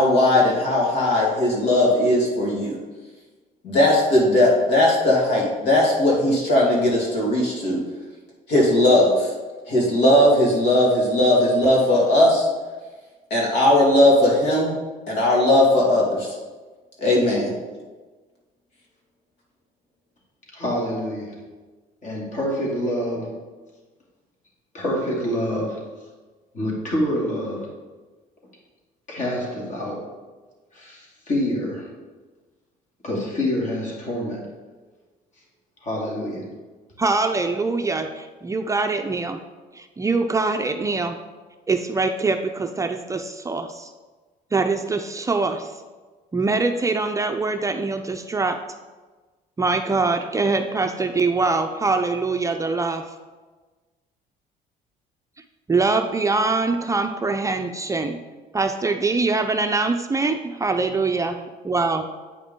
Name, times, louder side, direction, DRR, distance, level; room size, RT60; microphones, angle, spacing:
voice 1, 0.0-2.8 3.6-7.8 8.5-9.3 9.7-12.5 13.3-14.7 15.1-16.3 17.0-17.5, left 1 dB, 90° left, -3 dB, 2.1 m, -18 dB
voice 2, 20.5-21.4 22.0-23.3 24.7-25.8 26.5-27.7 29.1-30.0 30.7-31.9 33.0-34.5 35.8-36.5, equal, 45° left, -3 dB, 2.5 m, -26 dB
voice 3, 37.0-39.4 39.7-41.2 41.7-43.9 44.5-45.7 46.3-48.6 49.6-53.1 55.7-58.2 58.5-61.4 61.6-62.1, right 3 dB, 20° right, 5 dB, 0.4 m, -23 dB
8.5 x 5.3 x 3.7 m, 1.3 s
cardioid pair, 110°, 17 cm